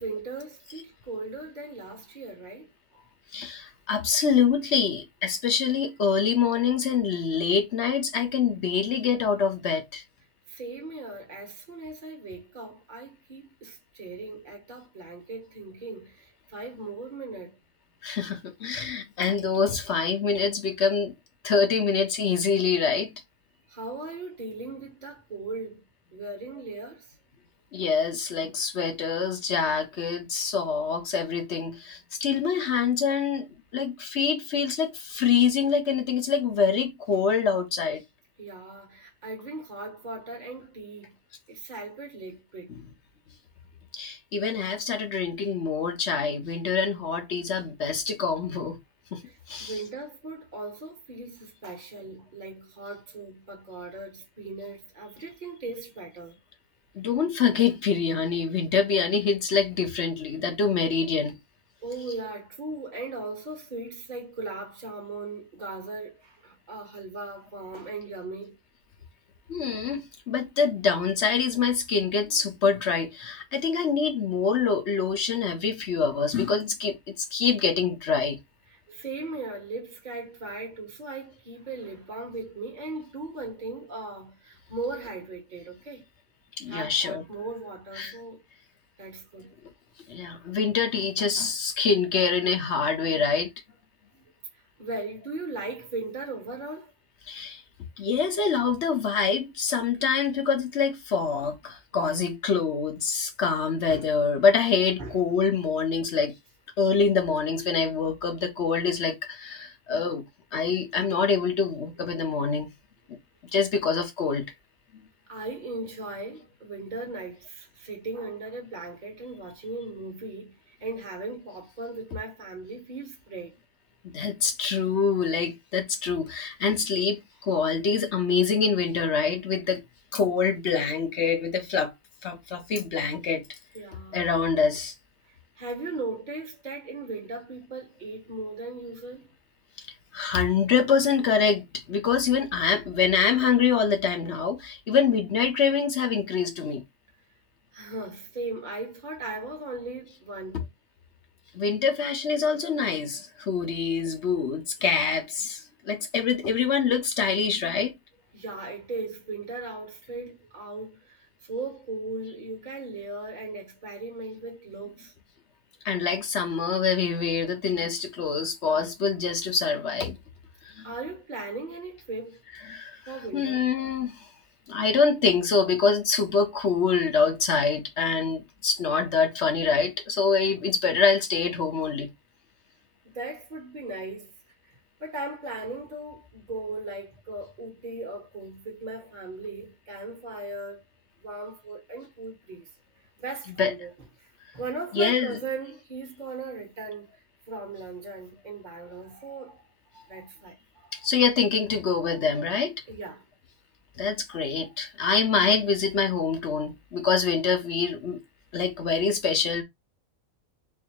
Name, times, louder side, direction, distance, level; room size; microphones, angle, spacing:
voice 1, 0.0-3.1 10.5-17.6 23.7-25.8 26.1-27.1 38.4-41.2 41.5-42.8 49.2-56.4 61.8-68.6 78.7-86.1 86.7-88.4 89.0-89.5 94.1-94.2 94.8-96.9 101.9-102.3 103.9-104.1 105.0-105.2 109.9-110.0 115.3-123.6 133.7-134.3 135.3-139.3 147.7-150.7 158.3-165.1 170.8-172.4 173.1-173.7 180.5-180.6 183.0-184.3 184.7-190.8 191.2-192.7 193.2-193.9 194.2-199.6 199.9-201.1 202.0-202.2 202.9-203.2 204.3-204.7, right 3 dB, 35° right, 1.4 m, -38 dB
voice 2, 3.3-10.0 18.0-21.1 21.4-23.2 27.7-33.5 33.7-38.0 43.9-48.8 49.1-49.2 49.5-49.7 56.9-61.4 69.5-78.4 86.6-87.2 88.0-88.1 90.1-93.5 97.3-97.6 98.0-106.3 106.8-110.2 110.5-112.7 113.1-113.2 113.5-114.5 114.9-115.1 124.0-129.8 130.1-131.9 132.2-133.5 134.1-134.9 140.1-146.8 151.5-157.9 165.8-170.2 170.6-171.0 172.6-174.3 174.7-182.1 193.6-193.7 194.9-195.4 200.9-202.8 204.0-208.2 208.5-209.6, left 6 dB, 55° left, 1.2 m, -25 dB
4.6 x 2.7 x 2.9 m
omnidirectional pair, 1.5 m